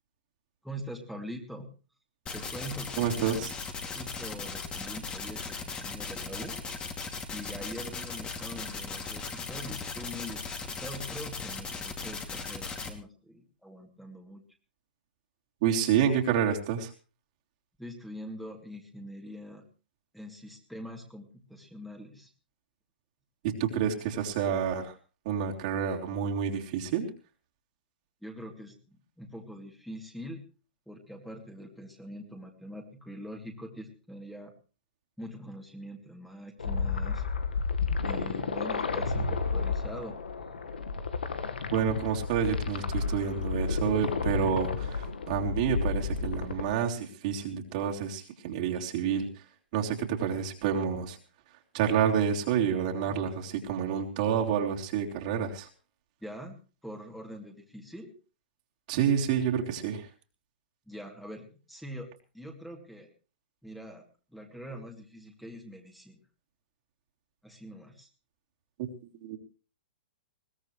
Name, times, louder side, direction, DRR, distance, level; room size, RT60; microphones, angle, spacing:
voice 1, 0.6-1.7 2.3-3.5 3.9-6.6 7.3-14.4 17.8-19.6 20.1-22.3 28.2-28.8 29.2-30.4 30.9-34.5 35.2-37.2 38.0-40.2 56.2-58.1 60.9-62.1 62.3-63.1 63.6-64.0 64.3-66.2 67.4-68.1, equal, ahead, 2 dB, 2.7 m, -43 dB
sound 1, 2.3-12.9, left 5 dB, 20° left, 2.6 m, -38 dB
voice 2, 3.0-3.5 15.6-16.9 23.4-24.9 25.2-27.1 41.7-49.4 49.7-51.2 51.7-55.7 58.9-60.1 68.8-68.9 69.2-69.4, right 8 dB, 50° right, 0 dB, 3.3 m, -29 dB
sound 2, 36.6-46.6, left 4 dB, 85° left, 1.6 m, -31 dB
21.5 x 17.0 x 3.2 m, 0.36 s
hypercardioid pair, 125°, 5 cm